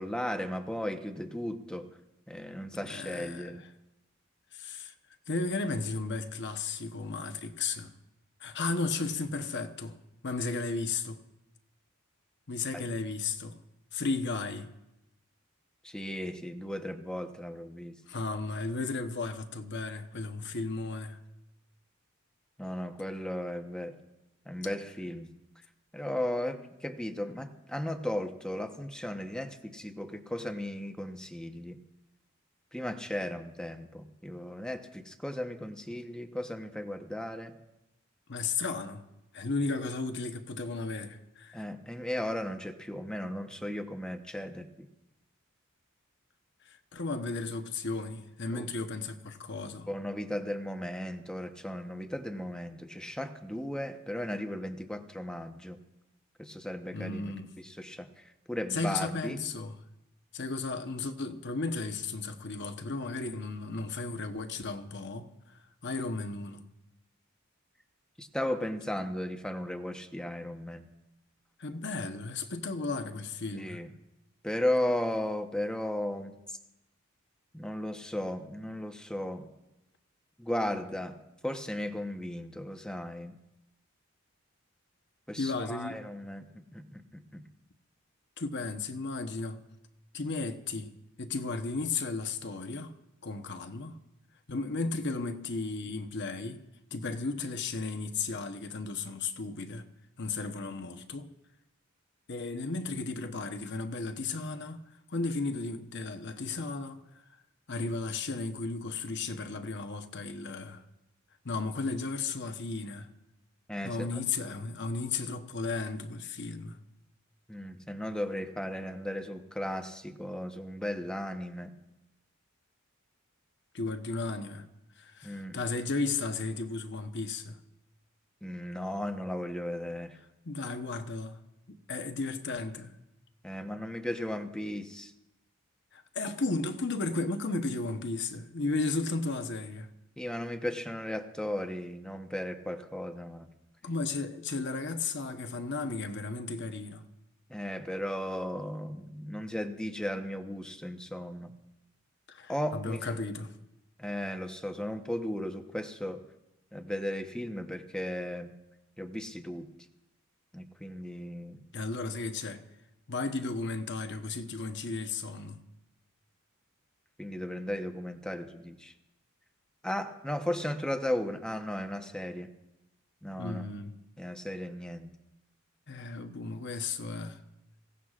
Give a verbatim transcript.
controllare, ma poi chiude tutto, eh, non sa scegliere. Eh, che, che ne pensi di un bel classico Matrix? Ah no, c'ho il film perfetto, ma mi sa che l'hai visto. Mi sa che Dai. l'hai visto. Free Guy. Sì, sì, due o tre volte l'avrò visto. Mamma, le due o tre volte hai fatto bene, quello è un filmone. No, no, quello è vero, è un bel film. Però, eh, capito, ma hanno tolto la funzione di Netflix, tipo che cosa mi consigli? Prima c'era un tempo, tipo Netflix, cosa mi consigli? Cosa mi fai guardare? Ma è strano, è l'unica cosa utile che potevano avere. Eh, e, e ora non c'è più, o meno non so io come accedervi. Prova a vedere le opzioni, nel mentre io penso a qualcosa. Con novità del momento, ora c'è una novità del momento, c'è Shark due, però è in arrivo il ventiquattro maggio. Questo sarebbe carino, che Mm. ho visto Shark. Pure Sai cosa Barbie. penso? Sai cosa? Non so, probabilmente l'hai visto un sacco di volte, però magari non, non fai un rewatch da un po'. Iron Man uno. Ci stavo pensando di fare un rewatch di Iron Man. È bello, è spettacolare quel film. Sì, però, però, non lo so, non lo so. Guarda, forse mi hai convinto, lo sai. Ti Questo va, se ti- Iron Man. mm, mm, mm, mm, mm. tu pensi, immagina, ti metti e ti guardi l'inizio della storia con calma, lo- mentre che lo metti in play, ti perdi tutte le scene iniziali che tanto sono stupide, non servono a molto. E nel mentre che ti prepari, ti fai una bella tisana, quando hai finito di, della- la tisana, arriva la scena in cui lui costruisce per la prima volta il... No, ma quella è già verso la fine. Eh, Ha se un no, inizio, è un- ha un inizio troppo lento quel film. mm, se no dovrei fare, andare sul classico, su un bell'anime. Ti guardi un anime. Te la Mm, sei già vista la serie T V su One Piece? mm, no, non la voglio vedere. Dai, guardala. È, è divertente. Eh, ma non mi piace One Piece. E appunto, appunto per quello. Ma come piace One Piece? Mi piace soltanto la serie. Sì, ma non mi piacciono gli attori, non per qualcosa, ma... Come c'è c'è la ragazza che fa Nami che è veramente carina. Eh, però non si addice al mio gusto, insomma. O Vabbè, ho mi... capito. Eh, lo so, sono un po' duro su questo a vedere i film perché li ho visti tutti. E quindi... E allora sai che c'è? Vai di documentario così ti concidi il sonno. quindi dovrei andare ai documentari, tu dici. Ah, no, forse ne ho trovata una. Ah, no, è una serie. No, no, Mm. è una serie e niente. Eh, boh, ma questo è...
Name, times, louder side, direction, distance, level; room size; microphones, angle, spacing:
voice 1, 0.0-1.9 2.3-3.6 12.7-12.8 15.8-18.0 22.6-23.9 24.5-25.3 25.9-31.8 32.7-37.5 41.5-44.9 48.5-48.6 49.9-55.8 56.4-58.1 58.5-59.4 68.2-70.9 73.5-73.9 74.4-76.3 77.5-79.5 80.4-81.2 81.4-83.4 85.3-87.4 113.7-114.1 117.5-121.7 125.2-125.6 128.4-130.2 133.4-135.1 140.2-143.5 147.5-151.5 152.5-153.0 154.0-156.2 156.7-158.5 159.0-159.7 160.5-161.6 167.2-168.9 169.8-172.5 173.2-173.6 174.2-175.1, left 1 dB, 5° left, 1.0 m, -36 dB
voice 2, 2.7-3.7 4.5-4.9 5.3-7.9 8.4-10.0 10.2-11.2 12.5-13.6 13.9-14.7 18.1-21.2 38.3-39.0 39.3-41.6 46.7-49.9 56.9-57.5 58.7-59.7 60.3-66.6 71.6-73.8 85.4-86.0 88.4-89.6 90.1-90.9 91.2-92.9 93.2-94.0 94.5-96.6 96.9-99.9 100.2-101.3 102.3-104.8 105.1-107.0 107.7-110.8 111.4-113.1 113.8-116.8 123.7-124.7 125.0-127.6 130.4-131.4 131.7-132.9 135.9-139.9 143.8-147.0 152.3-153.5 161.7-162.6 163.1-165.6 173.4-173.9 175.9-177.4, left 3 dB, 55° left, 1.0 m, -34 dB
26.5 x 16.5 x 2.5 m
head